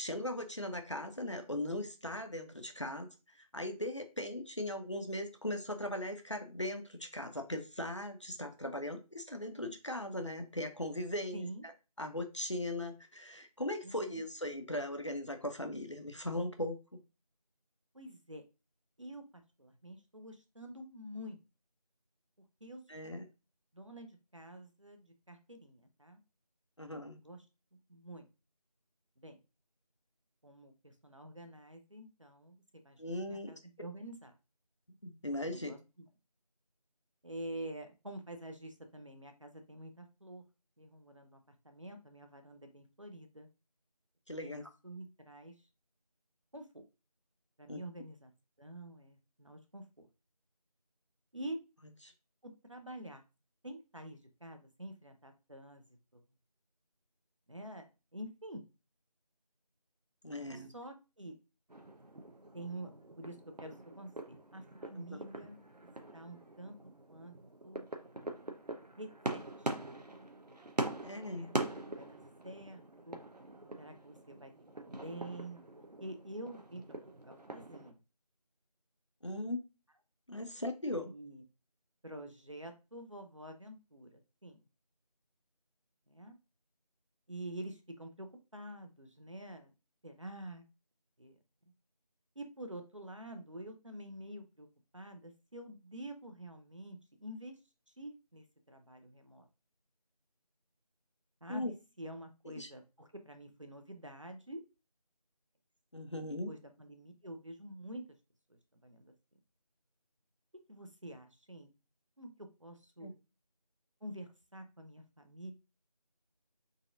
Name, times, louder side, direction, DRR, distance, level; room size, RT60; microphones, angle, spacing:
voice 1, 0.0-3.1 3.4-11.5 12.0-17.0 22.9-23.3 26.8-27.2 33.0-33.5 35.0-35.8 44.3-44.6 47.7-47.8 60.2-60.7 64.9-65.2 71.0-71.5 79.2-79.6 80.3-81.1 101.5-101.7 102.6-102.7 105.9-106.5 113.0-113.1, left 1 dB, 45° left, 7 dB, 0.5 m, -39 dB
voice 2, 11.3-11.7 13.8-14.2 17.9-18.4 19.0-21.4 22.6-23.2 23.7-26.2 27.2-27.4 27.7-28.3 29.2-29.4 30.4-34.3 35.5-36.1 37.2-40.5 40.8-43.5 44.4-45.5 46.5-46.8 47.6-48.3 48.6-50.1 51.3-51.6 52.4-53.2 53.6-56.2 57.5-58.6 60.5-61.4 62.5-65.6 66.1-66.8 67.1-67.4 67.6-67.9 69.0-69.7 71.2-71.6 71.9-72.2 72.4-73.2 73.8-76.9 77.2-78.0 81.1-81.4 82.0-84.7 86.1-86.4 87.3-89.7 90.0-90.6 91.2-91.4 92.4-94.7 94.9-97.6 98.0-99.5 101.4-104.6 106.5-108.0 108.8-109.1 110.5-111.7 112.2-113.1 114.0-115.5, right 1 dB, 50° right, 6 dB, 0.7 m, -48 dB
sound 1, 61.7-77.9, right 2 dB, 75° right, 0.9 m, -43 dB
4.1 x 3.6 x 2.5 m, 0.29 s
figure-of-eight pair, 180°, 21 cm